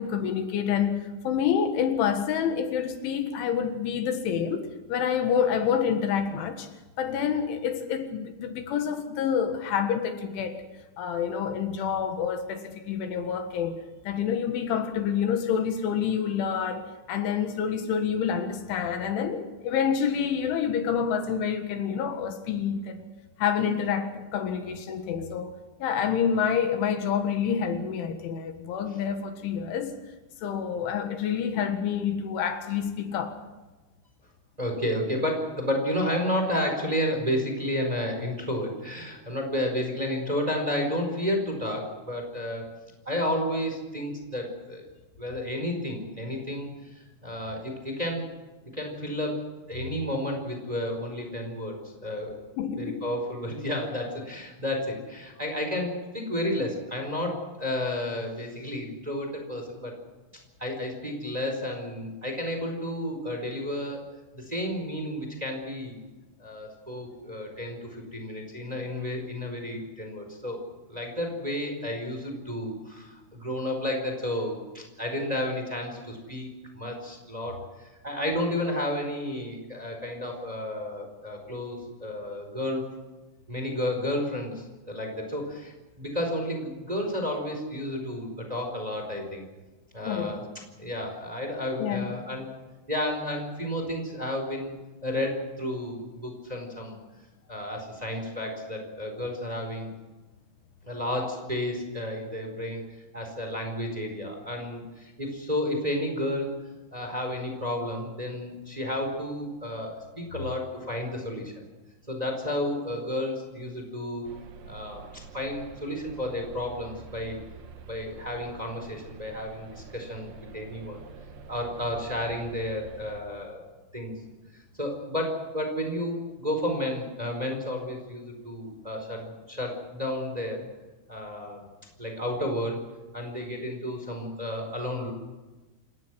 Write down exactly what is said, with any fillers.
to communicate. And for me in person, if you're to speak, I would be the same, where i won't i won't interact much. But then it's it b- because of the habit that you get, uh, you know in job, or specifically when you're working, that you know you be comfortable, you know slowly slowly you learn, and then slowly slowly you will understand, and then eventually you know you become a person where you can, you know speak and have an interactive communication thing. So yeah, I mean, my my job really helped me. I think I worked there for three years, so uh, it really helped me to actually speak up. Okay, okay, but but you know, I'm not actually a, basically an uh, introvert. I'm not ba- basically an introvert, and I don't fear to talk. But uh, I always think that uh, whether anything, anything, uh, you, you can you can fill up any moment with uh, only ten words. Uh, very powerful words. Yeah, that's it. That's it. I, I can speak very less. I'm not uh, basically introverted person, but I, I speak less, and I can able to uh, deliver the same meaning which can be uh, spoke uh, ten to fifteen minutes in a, in, ve- in a very ten words. So like that way I used to grown up like that. So I didn't have any chance to speak much lot. I, I don't even have any uh, kind of uh, uh, close uh, girl many girl, girlfriends uh, like that. So because only g- girls are always used to uh, talk a lot, I think. uh, Correct. yeah, I, I Yeah. uh, and yeah, and, and few more things have been read through books and some uh, as a science facts that uh, girls are having a large space uh, in their brain as a language area. And if so, if any girl uh, have any problem, then she have to uh, speak a lot to find the solution. So that's how uh, girls use it to uh, find solution for their problems by by having conversation, by having discussion with anyone, or, or sharing their uh, things. So but but when you go for men, uh, men's always use it to uh, shut shut down their uh, like outer world, and they get into some uh, alone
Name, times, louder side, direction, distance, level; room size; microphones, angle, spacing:
voice 1, 0.0-6.7 7.0-10.6 11.0-23.1 23.4-30.0 30.4-33.4 52.6-53.0 90.1-90.4 91.8-92.1, left 7 dB, 80° left, 4.0 m, -28 dB
voice 2, 34.6-42.7 43.0-44.8 45.2-48.3 48.7-49.4 49.7-51.8 52.0-52.4 52.8-59.9 60.6-64.0 64.3-66.0 66.4-70.6 70.9-76.5 76.7-82.8 83.5-89.4 89.9-90.5 90.8-92.5 92.9-94.7 95.0-97.0 97.5-99.9 100.8-102.9 103.1-106.6 106.9-111.5 112.1-114.3 114.6-117.4 117.9-120.3 120.5-121.0 121.5-123.7 123.9-124.2 124.8-130.6 131.1-131.6 132.0-132.8 133.1-135.1, left 1 dB, 10° right, 4.1 m, -31 dB
sound 1, 114.2-123.2, right 6 dB, 65° right, 1.7 m, -46 dB
28.5 x 18.5 x 6.3 m
omnidirectional pair, 5.5 m